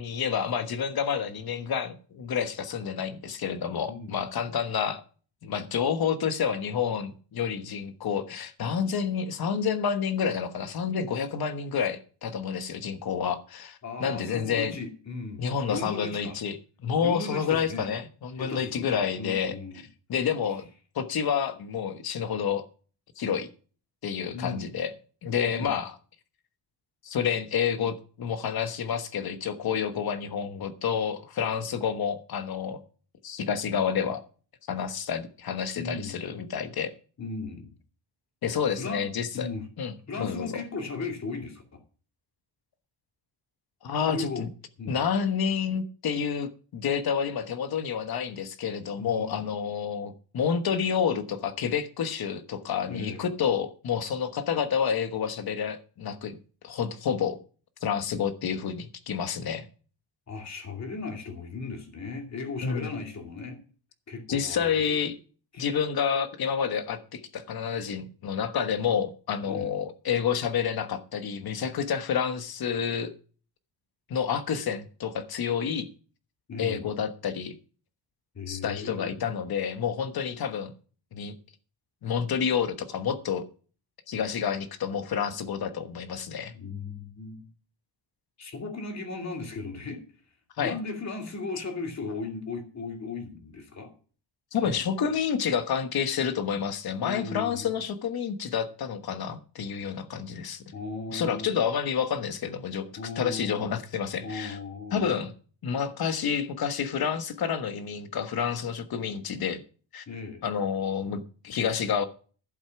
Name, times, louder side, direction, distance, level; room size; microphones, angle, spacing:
voice 1, 0.0-5.0 5.4-14.7 15.4-16.6 16.8-19.5 20.1-20.7 20.9-22.6 23.2-23.5 24.0-24.9 25.2-25.9 27.0-32.8 33.2-34.2 34.7-36.9 38.4-39.5 39.8-40.6 43.8-44.5 44.9-56.4 56.6-57.4 57.8-59.7 62.6-62.9 64.3-65.1 65.6-73.1 74.1-75.9 76.6-77.6 78.5-80.7 81.1-81.3 82.0-83.4 84.1-86.5 90.6-90.8 94.5-100.6 101.1-102.9 103.2-104.6 104.9-105.3 105.6-109.6 109.9-110.0 110.4-112.0, left 7 dB, 55° left, 1.3 m, -29 dB
voice 2, 3.8-4.2 13.8-16.4 17.0-17.9 18.4-19.8 24.3-24.7 25.5-25.8 35.8-36.2 37.2-37.7 38.7-39.0 39.3-39.7 40.1-41.6 44.0-44.4 44.8-45.0 49.0-49.4 52.9-53.2 60.3-63.6 64.1-65.0 65.5-65.7 69.4-69.7 76.5-76.8 78.3-79.2 86.5-87.5 88.4-90.0 90.6-93.9 94.6-94.8 97.0-97.7 100.7-101.6 103.0-103.8 104.2-105.1 110.1-110.4, left 4 dB, 35° left, 2.5 m, -36 dB
11.5 x 8.0 x 5.8 m
wide cardioid pair, 180°, 45 cm